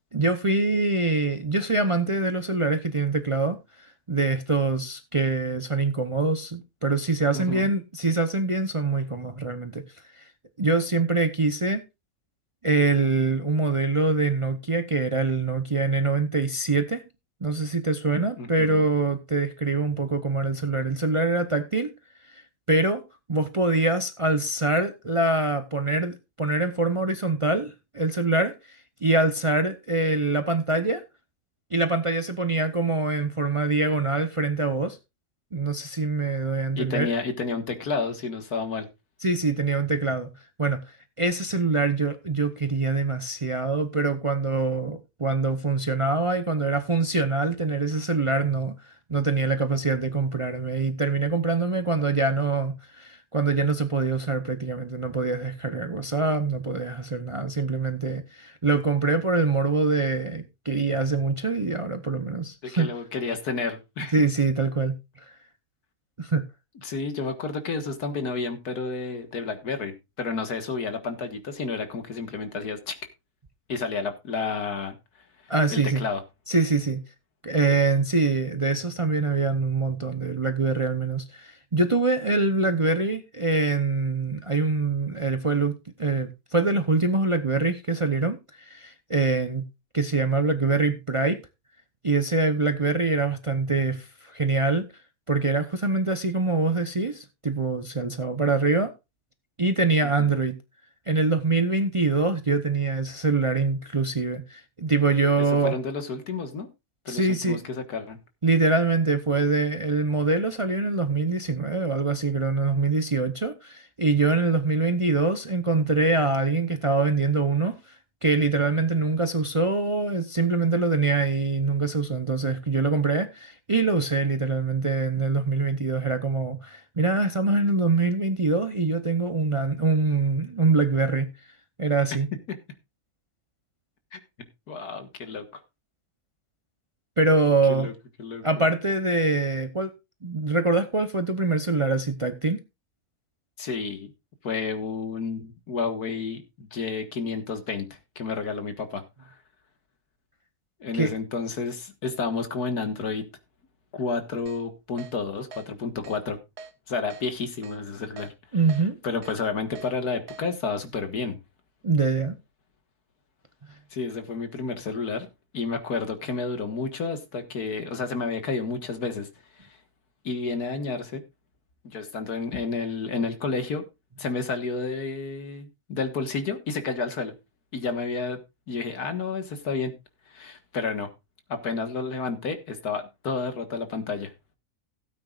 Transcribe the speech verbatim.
Yo fui, yo soy amante de los celulares que tienen teclado, de estos que son incómodos, pero si se hacen Ujú. bien, si se hacen bien, son muy cómodos realmente. Yo siempre quise el, un modelo de Nokia que era el Nokia N noventa y siete. No sé si te suena, Ujú. pero te describo un poco cómo era el celular. El celular era táctil, pero vos podías alzar la, poner, poner en forma horizontal el celular y alzar eh, la pantalla y la pantalla se ponía como en forma diagonal frente a vos. No sé si me doy a Y entender. tenía, y tenía un teclado, si no estaba mal. Sí, sí, tenía un teclado. Bueno, ese celular yo, yo quería demasiado, pero cuando, cuando funcionaba y cuando era funcional tener ese celular no, no tenía la capacidad de comprarme. Y terminé comprándome cuando ya no, cuando ya no se podía usar prácticamente. No podías descargar WhatsApp, no podías hacer nada. Simplemente lo compré por el morbo de quería hace mucho y ahora por lo menos. De que lo querías tener. Sí, sí, tal cual. Sí, yo me acuerdo que esos también habían, pero de, de BlackBerry. Pero no se subía la pantallita, sino era como que simplemente hacías chic y salía la, la, Ah, el sí, sí. teclado. Sí, sí, sí. Eh, sí, de esos también habían un montón, de BlackBerry al menos. Yo tuve el BlackBerry en... Hay un... eh, fue, el ult- eh, fue de los últimos BlackBerrys que salieron, eh, que se llama BlackBerry Prime. Y ese BlackBerry era bastante f- genial, porque era justamente así como vos decís, tipo se alzaba para arriba y tenía Ujú. Android. En el dos mil veintidós yo tenía ese celular inclusive. Tipo Esos fueron yo, de los últimos, ¿no? De los sí, últimos sí, que sacaron. literalmente fue de, el modelo salió en el dos mil diecinueve o algo así, creo, en el dos mil dieciocho. Y yo en el dos mil veintidós encontré a alguien que estaba vendiendo uno que literalmente nunca se usó, eh, simplemente lo tenía ahí y nunca se usó. Entonces yo lo compré y lo usé literalmente en el dos mil veintidós. Era como, mira, estamos en el dos mil veintidós y yo tengo un, an- un, un BlackBerry. Era así. Wow, qué loco. Qué Pero loco, qué loco. aparte de, ¿cuál, ¿recordás cuál fue tu primer celular así táctil? Sí, fue un Huawei Y quinientos veinte que me regaló mi papá. En ese Que, entonces estábamos como en Android cuatro punto dos, cuatro punto cuatro. O sea, era viejísimo ese celular. ujú, Pero pues obviamente para la época estaba súper bien. ya, ya. Sí, ese fue mi primer celular. Y me acuerdo que me duró mucho hasta que, o sea, se me había caído muchas veces. Y viene a dañarse. Yo estando en, en el, en el colegio, se me salió de, del bolsillo y se cayó al suelo. Y ya me había, y yo dije, ah, no, ese está bien. Pero no, apenas lo levanté, estaba toda rota la pantalla.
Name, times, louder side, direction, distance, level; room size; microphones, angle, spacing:
voice 1, 0.1-9.8 10.2-10.3 10.6-11.8 12.6-17.1 17.4-21.9 22.7-23.0 23.3-31.0 31.7-35.0 35.5-37.1 39.2-40.3 40.6-40.8 41.2-48.7 49.1-62.9 64.1-65.0 66.2-66.4 75.5-76.0 76.5-77.0 77.4-89.6 89.9-91.4 92.0-94.9 95.3-98.9 99.6-100.6 101.1-105.7 107.1-107.6 108.4-117.9 118.2-131.3 131.8-132.3 137.2-137.9 138.4-139.9 140.2-142.6 150.9-151.1 158.5-159.0 161.8-162.4, right 3 dB, 30° right, 0.7 m, -24 dB
voice 2, 7.3-7.7 18.4-18.9 36.7-38.9 62.6-64.2 66.8-73.0 73.7-75.0 75.7-76.2 100.2-100.3 105.4-106.7 107.1-108.2 134.1-134.2 134.7-135.5 137.7-137.9 138.2-138.6 143.6-144.1 144.4-147.9 148.2-149.4 150.8-153.3 153.9-156.4 156.9-158.3 159.0-161.4 163.9-165.3 165.5-169.3 169.6-169.8 170.2-171.2 171.8-173.8 174.2-177.3 177.7-178.4 178.7-179.9 180.3-181.1 181.5-184.3, left 4 dB, 85° left, 2.1 m, -30 dB
Keyboard (musical), 154.5-154.6 155.0-155.1 155.5-155.7 156.0-156.2 156.6-156.7 157.1-157.2 157.6-157.8 158.2-158.3 158.7-158.8 159.2-159.4 159.8-159.9 160.3-160.4, right 4 dB, 90° right, 1.7 m, -43 dB
17.0 x 8.7 x 2.4 m
omnidirectional pair, 1.6 m